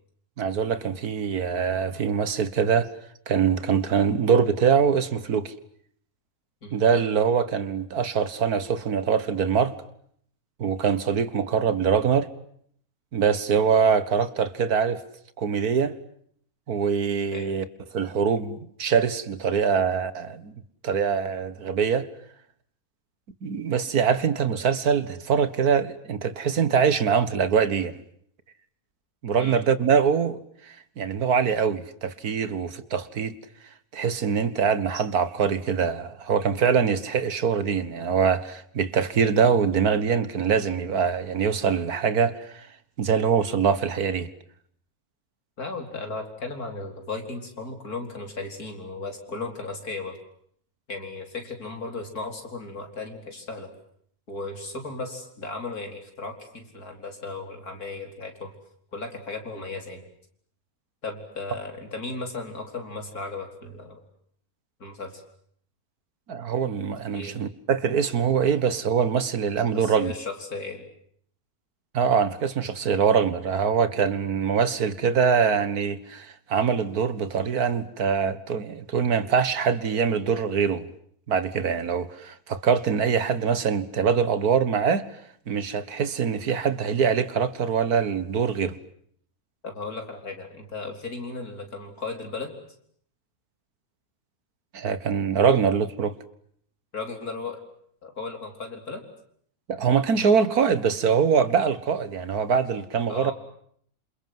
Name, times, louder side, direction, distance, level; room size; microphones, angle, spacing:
voice 1, 0.4-2.9 3.3-5.5 6.7-9.7 10.6-12.3 13.1-15.0 15.4-16.0 16.7-17.7 17.9-20.5 20.8-22.1 23.4-28.0 29.2-33.3 33.9-42.7 43.0-44.3 66.3-70.1 71.9-80.9 81.3-85.1 85.5-88.8 94.7-96.2 99.7-103.3, right 6 dB, 90° right, 2.0 m, -23 dB
voice 2, 45.6-50.2 50.9-53.7 54.3-58.5 58.9-60.0 61.0-64.0 64.8-65.2 67.1-67.4 69.7-70.9 89.6-92.5 96.9-97.6 98.0-99.0 103.1-103.3, left 3 dB, 85° left, 4.9 m, -35 dB
28.0 x 27.5 x 7.7 m
omnidirectional pair, 1.5 m